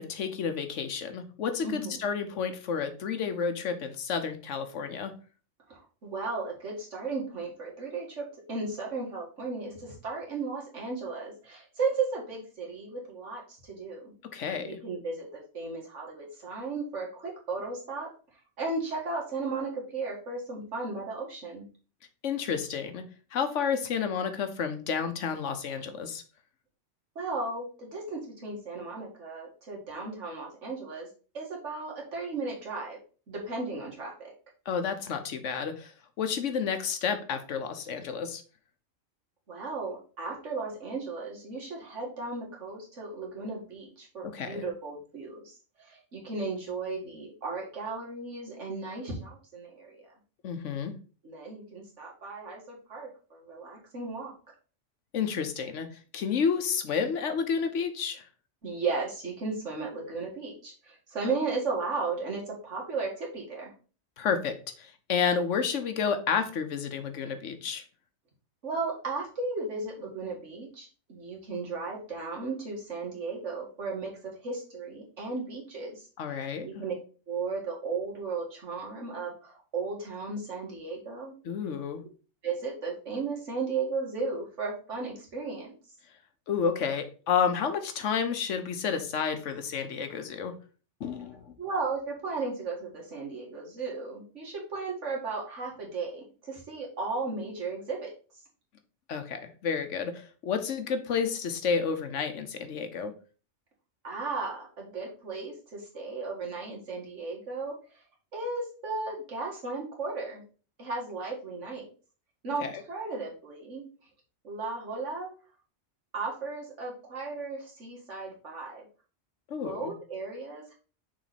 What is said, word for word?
Taking a vacation. What's a good Mhm. starting point for a three-day road trip in Southern California? Well, a good starting point for a three day trip to- in Southern California is to start in Los Angeles, since it's a big city with lots to do. You Okay. can visit the famous Hollywood sign for a quick photo stop and check out Santa Monica Pier for some fun by the ocean. Interesting. How far is Santa Monica from downtown Los Angeles? Well, the distance between Santa Monica to downtown Los Angeles is about a thirty minute drive, depending on traffic. Oh, that's not too bad. What should be the next step after Los Angeles? Well, after Los Angeles, you should head down the coast to Laguna Beach for Okay. beautiful views. You can enjoy the art galleries and nice shops in the area. Mhm. Then you can stop by Heisler Park for a relaxing walk. Interesting. Can you swim at Laguna Beach? Yes, you can swim at Laguna Beach. Swimming is allowed and it's a popular activity there. Perfect. And where should we go after visiting Laguna Beach? Well, after you visit Laguna Beach, you can drive down to San Diego for a mix of history and beaches. All right. You can explore the old world charm of Old Town San Diego. Ooh. Visit the famous San Diego Zoo for a fun experience. Ooh, okay. Um, how much time should we set aside for the San Diego Zoo? Well, if you're planning to go to the San Diego Zoo, you should plan for about half a day to see all major exhibits. Okay, very good. What's a good place to stay overnight in San Diego? Ah, a good place to stay overnight in San Diego is the Gaslamp Quarter. It has lively nights. And Okay. alternatively, La Jolla offers a quieter seaside vibe. Ooh. Both areas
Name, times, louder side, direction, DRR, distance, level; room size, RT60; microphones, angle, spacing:
voice 1, 0.0-5.1 14.3-14.8 22.2-23.1 23.3-26.2 34.7-35.9 36.2-38.4 44.2-44.7 50.4-51.0 55.1-58.3 64.2-67.8 76.2-76.8 81.4-82.0 86.5-90.6 91.0-91.5 99.1-103.1 112.6-112.8 119.5-119.9, left 6 dB, 85° left, 8 dB, 1.2 m, -30 dB
voice 2, 1.6-2.0 5.7-14.1 14.6-18.1 18.6-21.7 27.2-31.1 31.3-33.0 33.3-34.3 39.5-50.1 51.2-54.3 58.6-63.7 68.6-77.0 77.3-81.3 82.4-85.7 91.6-98.1 104.0-107.8 108.3-110.4 110.8-111.8 112.4-113.8 114.4-115.3 116.1-118.9 119.6-120.7, right 3 dB, 85° right, -1 dB, 2.2 m, -35 dB
6.2 x 3.8 x 4.1 m, 0.37 s
omnidirectional pair, 1.2 m